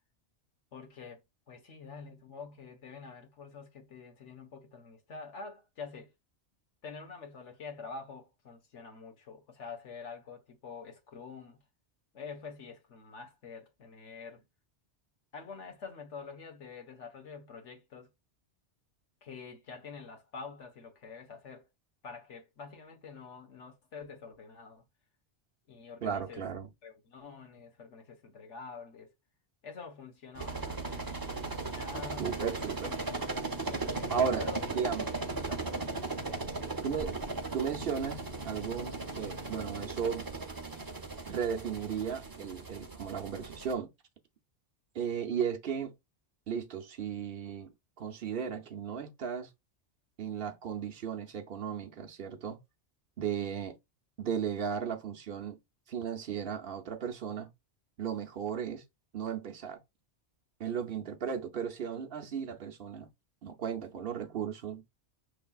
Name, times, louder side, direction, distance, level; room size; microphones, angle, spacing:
voice 1, 0.7-1.2 1.5-6.1 6.8-11.6 12.1-14.4 15.3-18.1 19.2-21.7 22.0-24.8 25.7-26.4 26.8-29.1 29.6-31.2 31.7-33.3 33.7-35.9 36.1-36.7, left 5 dB, 90° left, 1.5 m, -47 dB
voice 2, 26.0-26.7 32.2-33.0 34.1-34.5 34.7-35.1 36.8-37.2 37.5-40.3 41.3-43.9 44.9-45.9 46.5-49.5 50.2-52.6 53.2-53.8 54.2-55.6 55.9-57.5 58.0-58.8 59.1-59.8 60.6-63.1 63.4-64.8, right 7 dB, 60° right, 0.9 m, -35 dB
sound 1, 30.4-43.7, right 3 dB, 25° right, 0.6 m, -37 dB
6.5 x 3.3 x 2.3 m
omnidirectional pair, 1.2 m